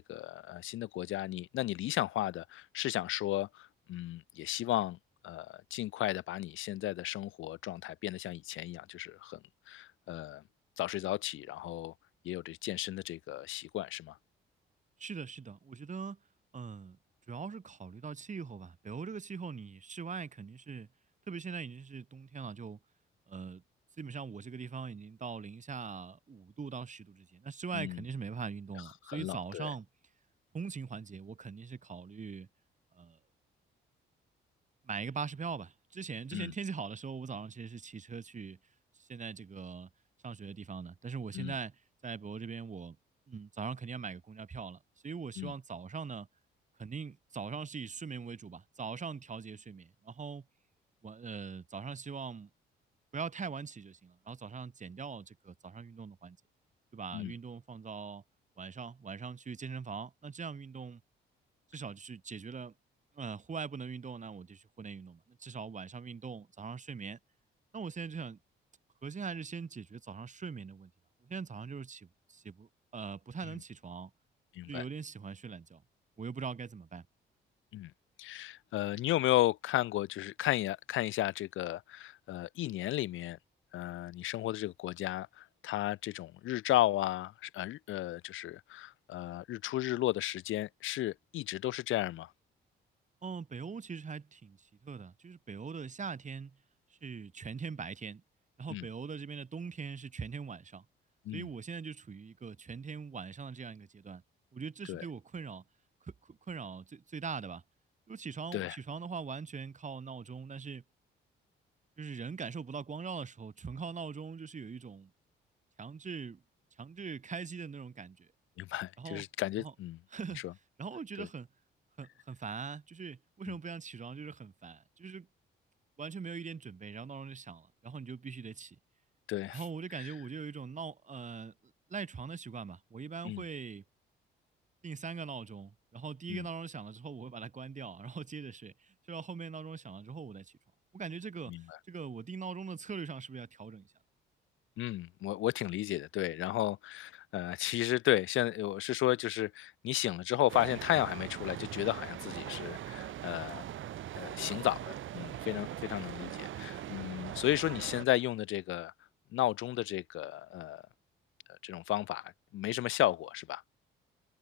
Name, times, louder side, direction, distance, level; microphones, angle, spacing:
voice 1, 0.0-5.0 5.2-9.4 9.7-10.4 10.8-11.9 12.2-14.2 27.7-28.0 28.7-29.7 36.3-36.5 41.3-41.6 45.4-45.5 57.1-57.3 74.5-74.8 77.7-77.9 78.2-83.4 83.7-92.3 98.7-98.9 101.2-101.5 104.9-105.0 108.5-108.8 118.6-120.0 120.3-120.5 121.2-121.3 123.5-123.6 129.3-129.6 130.0-130.1 133.2-133.4 136.3-136.5 141.5-141.8 144.8-153.7 154.1-158.9 159.3-160.8 161.5-163.6, left 15 dB, 80° left, 1.0 m, -34 dB
voice 2, 15.0-16.2 16.5-17.0 17.3-20.9 21.3-22.8 23.3-23.6 24.0-29.9 30.5-32.5 32.9-33.2 34.8-38.6 39.0-39.9 40.2-41.7 42.0-43.0 43.3-46.3 46.8-50.4 51.0-52.5 53.1-56.4 56.9-58.2 58.6-61.0 61.7-62.7 63.1-67.2 67.7-68.4 69.0-70.9 71.2-74.1 74.7-75.8 76.2-77.1 93.2-96.6 97.0-98.2 98.6-100.8 101.3-104.2 104.5-105.6 106.0-107.6 108.1-110.8 112.0-115.1 115.8-116.4 116.8-118.3 119.0-119.2 119.6-119.7 120.1-120.4 120.8-121.5 122.0-125.3 126.0-128.8 129.5-131.5 131.9-133.8 134.8-140.5 140.9-143.9, right 5 dB, 40° right, 7.2 m, -42 dB
sound 1, 150.5-158.0, right 12 dB, 80° right, 4.6 m, -41 dB
cardioid pair, 90°, 20 cm